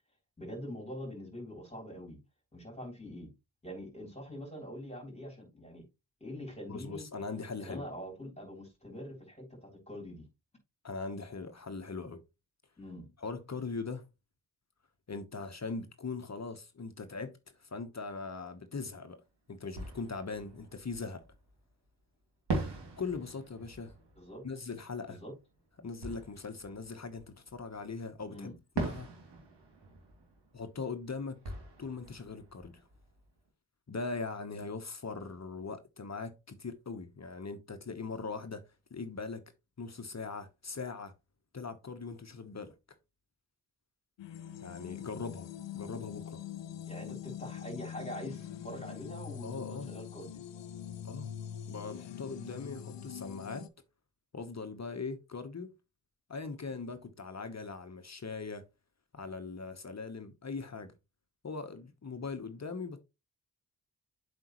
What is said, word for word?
بجد الموضوع ده بالنسبه لي بيبقى صعب قوي، ومش عارف اعمل فيه ايه. يعني انصحني مثلا، اقول لي اعمل ايه عشان يعني ايه اللي بص يخليني بص انا عندي حل ان انا حلو. على طول ابقى مستمر في الحته بتاعت الكارديو دي. انا عندي حل حل حلو قوي. امم. حوار الكارديو ده، انت عشان بتكون خلاص انت تعبت، فانت بتزهق بقى. انت مش بتكون تعبان، انت في زهق. بكل بساطة يا باشا، بالظبط. نزل حلقة، بالظبط. نزل لك مسلسل، نزل حاجة انت بتتفرج عليها او بتحب امم. تسمعها، وحطها قدامك طول ما انت شغال الكارديو. ده يعني هيوفر وقت معاك كتير قوي. يعني انت تلاقي مرة واحدة تلاقيك بقالك نص ساعة ساعة تلعب كارديو وانت مش واخد بالك. يعني جربها، جربها بكرة. يعني انت بتفتح اي حاجه عايز تتفرج عليها اه وتفضل اه شغال كارديو؟ اه بحطها قدامي، احط السماعات وافضل بقى ايه كارديو. ايا كان بقى، كنت على العجلة، على المشاية، على السلالم، اي حاجة. هو الموبايل قدامي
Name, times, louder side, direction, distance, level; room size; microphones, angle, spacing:
voice 1, 0.4-2.2 2.5-3.3 3.6-5.9 6.2-7.1 7.6-10.3 12.8-13.1 24.2-24.4 25.1-25.3 28.3-28.5 46.9-50.4, equal, 15° left, 3.7 m, -44 dB
voice 2, 6.7-7.8 10.8-12.2 13.2-14.0 15.1-19.2 19.5-21.2 23.0-23.9 24.4-25.2 25.8-29.1 30.5-31.5 31.8-32.7 33.9-38.6 38.9-39.4 39.8-41.1 41.5-42.8 44.6-45.5 45.7-46.4 49.4-49.9 51.0-51.3 51.7-53.7 54.3-55.7 56.3-58.6 59.1-60.9 61.4-63.0, left 4 dB, 40° left, 1.1 m, -40 dB
Fireworks, 19.1-19.2 19.7-21.7 22.5-27.8 28.8-33.5, right 3 dB, 70° right, 2.6 m, -42 dB
sound 1, 44.2-53.7, left 9 dB, 80° left, 0.7 m, -43 dB
7.6 x 5.3 x 3.0 m
supercardioid pair, 40°, 43 cm